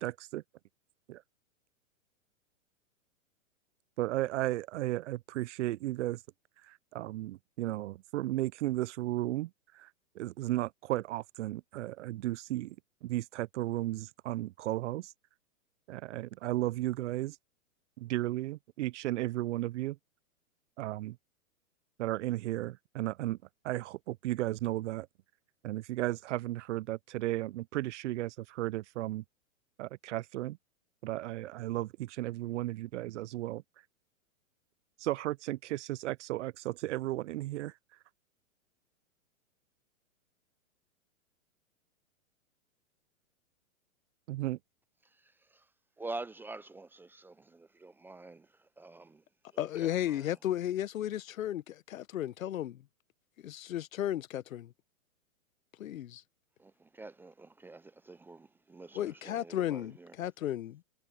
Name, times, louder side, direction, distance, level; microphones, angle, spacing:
voice 1, 0.0-0.4 1.1-1.2 4.0-6.2 6.6-9.9 10.2-12.8 13.0-15.1 15.9-17.4 18.0-20.0 20.8-21.2 22.0-23.4 23.6-25.1 25.6-29.2 29.8-30.6 31.0-33.6 35.0-37.7 44.3-44.6, right 16 dB, 60° right, 0.5 m, -34 dB
voice 2, 45.0-45.7 46.0-49.2 49.5-50.3 56.6-60.2, right 2 dB, 5° right, 0.5 m, -47 dB
voice 3, 49.6-52.9 53.4-54.7 55.8-56.2 58.9-60.8, left 12 dB, 75° left, 1.1 m, -34 dB
hypercardioid pair, 130°, 41 cm